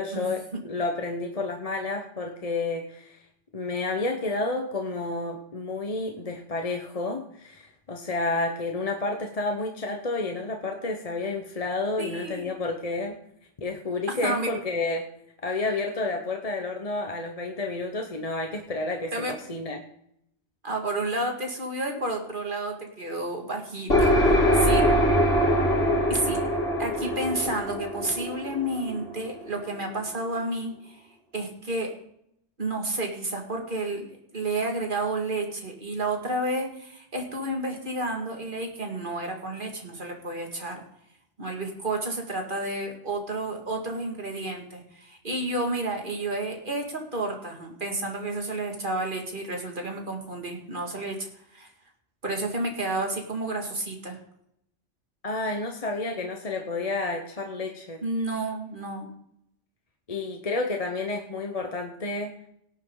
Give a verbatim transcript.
Yo lo aprendí por las malas porque me había quedado como muy desparejo, o sea, que en una parte estaba muy chato y en otra parte se había inflado y no entendía Sí. por qué. Y descubrí que Ajá, es me- porque había abierto la puerta del horno a los veinte minutos y no, hay que esperar a que se me- cocine. ah, por un lado te subió y por otro lado te quedó bajito. Sí, sí. Aquí pensando que posiblemente lo que me ha pasado a mí es que, no sé, quizás porque le he agregado leche y la otra vez estuve investigando y leí que no era con leche, no se le podía echar. No, el bizcocho se trata de otro, otros ingredientes. Y yo, mira, y yo he hecho tortas, ¿no? Pensando que eso se le echaba leche y resulta que me confundí, no se le echa. Por eso es que me quedaba así como grasosita. Ay, no sabía que no se le podía echar leche. No, no. Y creo que también es muy importante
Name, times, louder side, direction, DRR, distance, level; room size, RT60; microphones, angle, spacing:
voice 1, 0.0-3.3 3.5-13.2 13.6-15.1 15.4-19.8 55.2-58.0 60.1-62.3, left 3 dB, 30° left, 3 dB, 1.0 m, -30 dB
voice 2, 12.0-12.5 14.2-14.5 19.1-19.3 20.6-24.8 26.1-26.5 26.8-31.0 31.3-31.9 32.6-40.8 41.4-51.3 51.5-51.7 52.2-54.2 58.0-59.1, right 2 dB, 45° right, 2 dB, 2.2 m, -31 dB
sound 1, 23.9-29.5, equal, 85° left, 4.6 m, -23 dB
17.5 x 9.0 x 3.9 m, 0.73 s
omnidirectional pair, 1.3 m